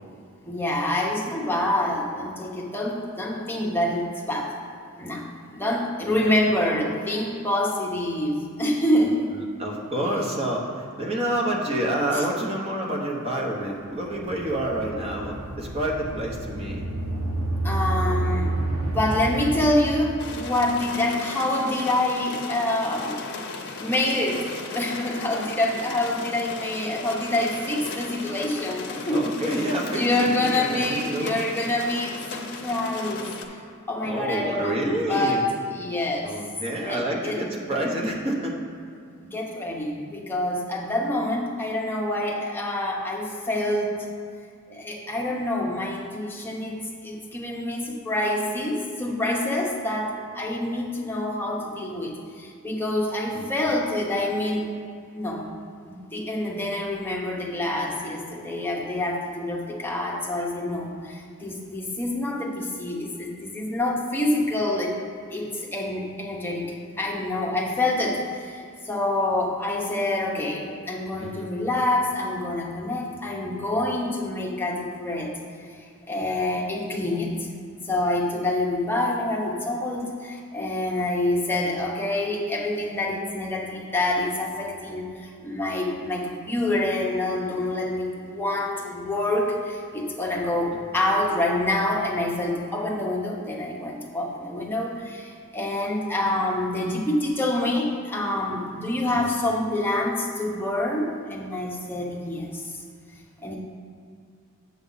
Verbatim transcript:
Yeah, I was kind of bad. Don't take it. Don't don't think that it's bad. No, don't remember. Think positive. Of course. So let me know about you. Uh, I want to know more about your environment. Look at where you are right now. Describe the place to me. Um, but let me tell you what did I, how did I uh, made it? how did I how did I make, how did I fix the situation? Okay, yeah, fix You're it. gonna be you're gonna be surprised. Oh my god, I Oh, uh, don't know, really? but yes, Okay, I get like to get get surprised. get ready because at that moment I don't know why uh, I felt I I don't know my intuition it's it's giving me surprises surprises that I need to know how to deal with because I felt it I mean no the, and then I remember the glass yesterday and the attitude of the cat so I said no this this is not the P C this is, this is not physical it's an energetic I know I felt it so I said, okay, I'm going to Mhm. relax, I'm going to connect, I'm going to make a deep breath uh, and clean it. So I took a little bath with salt and I said, okay, everything that is negative that is affecting my my computer and uh, don't let me want to work, it's gonna go out right now. And I felt open the window, then I went to open the window and um, the G P T told me, um, "Do you have some plants to burn?" And I said, "Yes." And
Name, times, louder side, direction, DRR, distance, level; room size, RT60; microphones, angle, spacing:
voice 1, 0.4-4.5 5.0-5.3 5.5-9.3 12.1-12.2 17.6-18.5 18.8-23.2 23.8-29.4 29.8-33.6 33.9-36.3 36.8-37.4 39.2-43.9 44.7-54.7 55.1-55.5 55.9-65.0 65.3-75.3 75.7-77.5 77.8-102.8 103.4-103.6, left 1 dB, 10° left, -2 dB, 0.9 m, -27 dB
voice 2, 6.0-6.3 6.7-6.9 9.4-16.8 29.1-31.4 34.0-35.4 36.2-38.6 53.3-53.7 71.2-71.5 99.2-99.3, right 1 dB, 25° right, -2 dB, 1.0 m, -28 dB
sound 1, 13.8-20.7, right 2 dB, 75° right, 0.9 m, -29 dB
sound 2, 20.2-33.5, left 3 dB, 50° left, 0.7 m, -36 dB
7.9 x 7.0 x 4.1 m, 2.3 s
head